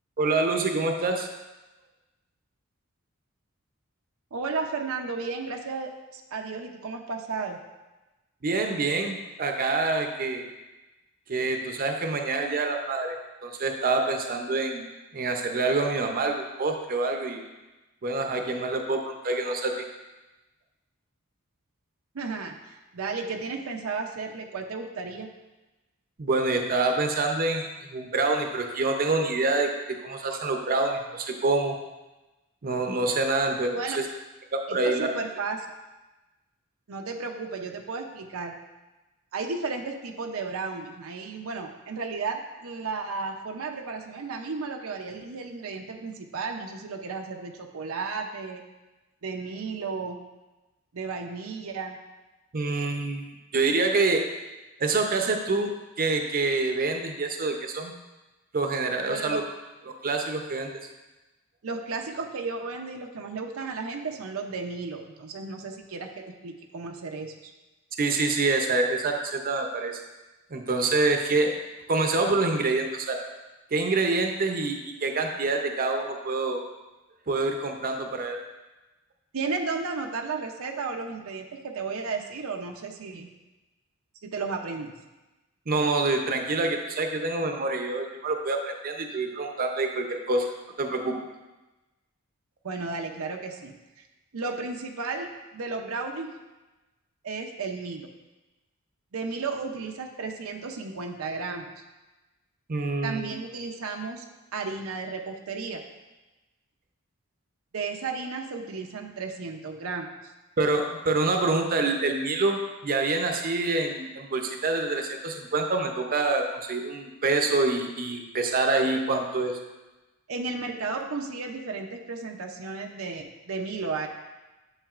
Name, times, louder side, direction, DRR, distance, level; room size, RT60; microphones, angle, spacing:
voice 1, 0.2-1.3 8.4-10.5 11.3-13.2 13.4-14.9 15.1-17.4 18.0-19.7 26.2-29.7 30.0-31.8 32.6-34.1 34.5-35.1 52.5-53.2 53.5-54.3 54.8-55.7 56.0-57.9 58.5-59.4 59.9-60.8 68.0-70.0 70.5-71.5 71.9-73.2 73.7-76.6 77.3-78.4 85.7-91.1 102.7-103.3 110.6-119.6, right 3 dB, 45° right, 3 dB, 0.6 m, -26 dB
voice 2, 4.3-7.6 22.1-25.3 30.2-30.4 33.7-34.0 34.7-35.7 36.9-38.5 39.3-48.6 49.2-50.2 50.9-52.0 59.1-59.4 61.6-67.5 79.3-83.3 84.2-84.9 92.6-94.0 94.3-96.3 97.2-98.1 99.1-101.7 103.0-104.3 104.5-105.8 107.7-110.3 120.3-124.1, right 4 dB, 80° right, 4 dB, 0.6 m, -33 dB
8.8 x 6.2 x 2.4 m, 1.1 s
head